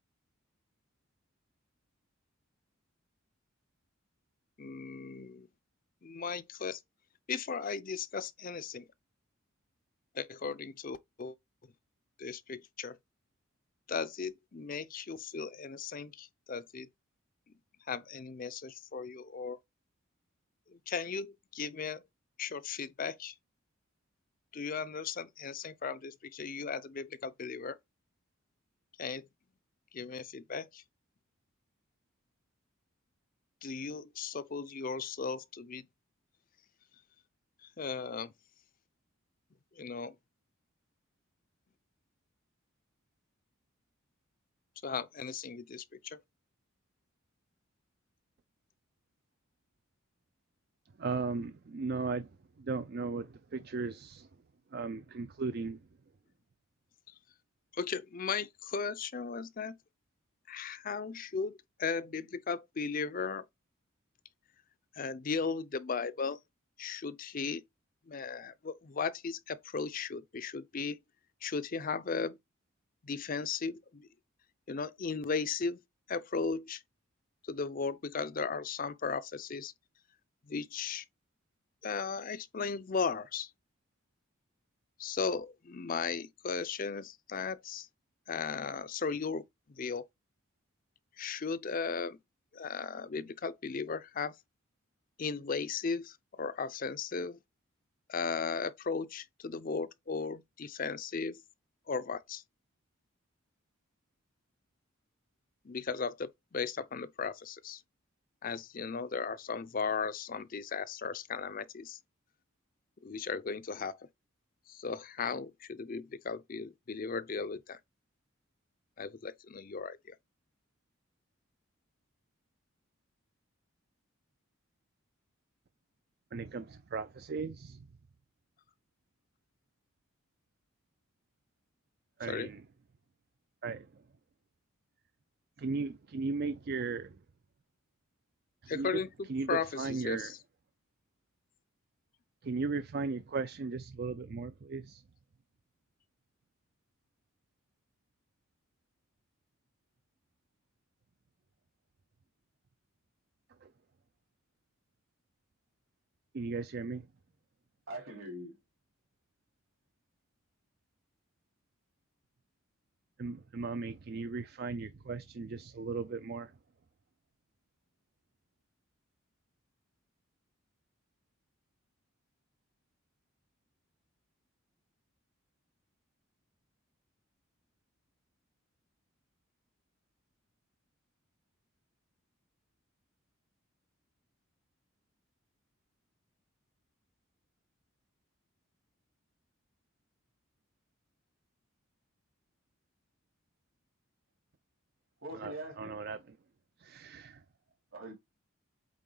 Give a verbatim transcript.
Mm, my quest before I discuss anything, according to this picture, does it make you feel anything? Does it have any message for you, or can you give me a short feedback? Do you understand anything from this picture? You as a biblical believer, can you give me feedback? Do you suppose yourself to be, uh, you know, to have anything with this picture? Um, no, I don't know what the picture is um, concluding. Okay, my question was that how should a biblical believer uh, deal with the Bible? Should he, uh, what his approach should be? Should be, should he have a defensive, you know, invasive approach to the word? Because there are some prophecies which uh, explain wars. So my question is that, uh, so your view, should a, a biblical believer have invasive or offensive uh, approach to the word, or defensive, or what? Because of the, based upon the prophecies. As you know, there are some wars, some disasters, calamities, which are going to happen. So how should a biblical believer deal with them? I would like to know your idea. When it comes to prophecies? Sorry? I mean, I, can you can you make your According you, to can you prophecies, your, yes. Can you refine your question just a little bit more, please? Can you guys hear me? I can hear you. Imami, can you refine your question just a little bit more? Uh, I don't know what happened.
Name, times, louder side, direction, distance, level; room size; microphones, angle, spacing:
voice 1, 4.6-5.5 6.0-6.8 7.3-8.8 10.1-11.4 12.2-13.0 13.9-16.9 17.9-19.6 20.7-22.0 22.4-23.3 24.5-27.8 29.0-29.3 29.9-30.8 33.6-35.8 37.6-38.3 39.7-40.2 44.8-46.2 57.7-59.7 60.5-63.5 64.9-66.4 66.8-67.6 68.1-71.0 71.4-72.4 73.0-74.1 74.7-75.8 76.1-76.8 77.4-79.7 80.5-81.0 81.8-83.5 85.0-87.9 88.3-90.1 91.2-92.2 92.5-94.3 95.2-97.4 98.1-101.4 101.9-102.4 105.6-107.8 108.4-112.0 113.0-114.1 114.7-117.8 119.0-120.2 132.3-132.5 138.7-140.4, left 5 dB, 40° left, 0.5 m, -36 dB
voice 2, 51.0-52.3 52.6-54.3 54.7-55.8 126.3-127.9 132.2-132.6 133.6-134.0 135.6-137.2 138.6-139.0 139.3-140.3 142.4-145.0 153.6-153.7 156.3-157.1 163.2-166.5 195.3-196.4 196.8-197.4, right 4 dB, 50° right, 0.4 m, -37 dB
voice 3, 157.9-158.5 195.2-195.9 197.9-198.1, right 1 dB, 75° right, 3.6 m, -42 dB
8.4 x 3.6 x 3.9 m
head